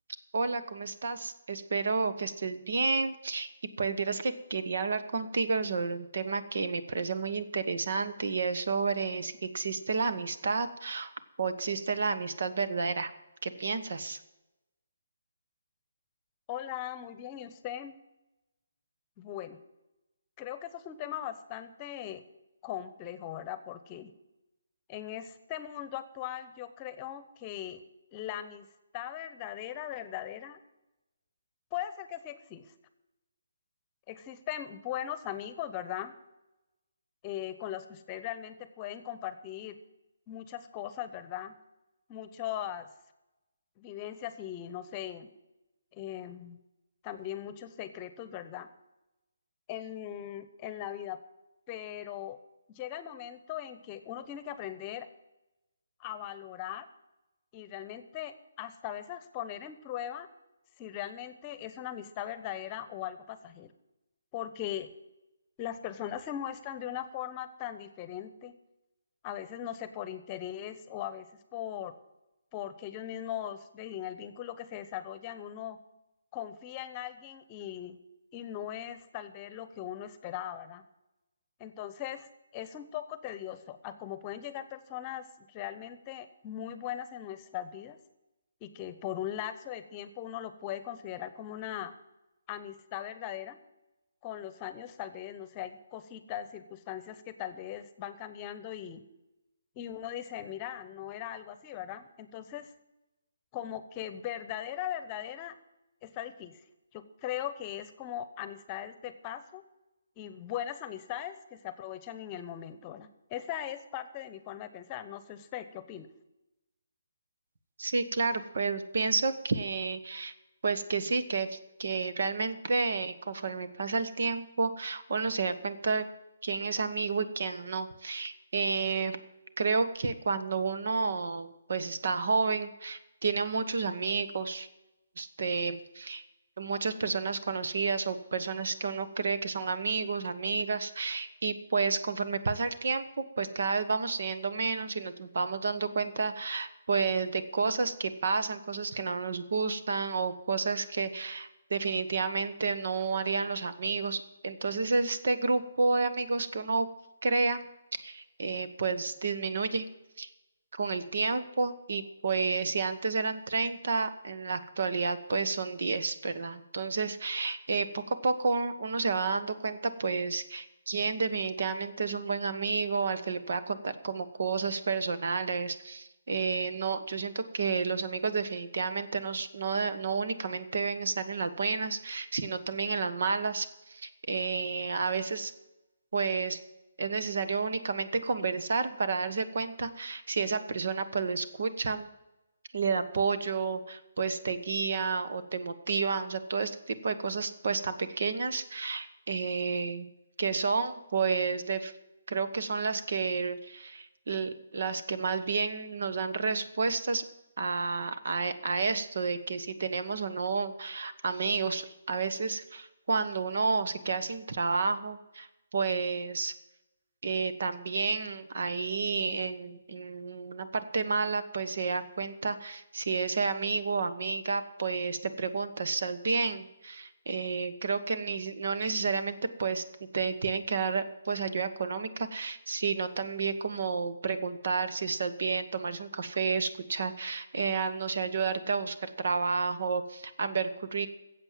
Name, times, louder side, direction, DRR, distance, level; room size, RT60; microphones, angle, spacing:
voice 1, 0.3-3.5 3.8-11.1 11.4-13.1 13.4-14.2 117.8-120.3 120.6-126.1 126.4-129.2 129.6-134.7 135.2-136.2 136.6-156.9 157.2-157.6 158.0-159.9 160.2-160.3 160.7-185.5 186.1-186.6 187.0-192.1 192.7-200.1 200.4-201.9 202.3-207.2 207.6-216.5 217.2-241.1, right 4 dB, 65° right, 11 dB, 1.2 m, -30 dB
voice 2, 16.5-17.9 19.2-19.6 20.4-22.2 22.6-24.1 24.9-27.8 28.1-28.7 28.9-30.6 31.7-32.7 34.1-36.1 37.2-39.8 40.3-41.5 42.1-42.9 43.8-45.3 45.9-46.6 47.0-48.7 49.7-51.2 51.7-52.4 52.7-55.1 56.0-56.9 57.5-60.3 60.8-63.7 64.3-64.9 65.6-68.5 69.2-71.3 71.5-71.9 72.5-75.8 76.3-78.0 78.3-80.8 81.6-88.0 88.6-91.9 92.5-93.6 94.2-99.0 99.8-102.7 103.5-105.5 106.0-106.6 106.9-109.6 110.2-116.1, left 11 dB, 25° left, 12 dB, 1.0 m, -39 dB
15.0 x 7.9 x 7.4 m, 0.95 s
figure-of-eight pair, 150°, 0 cm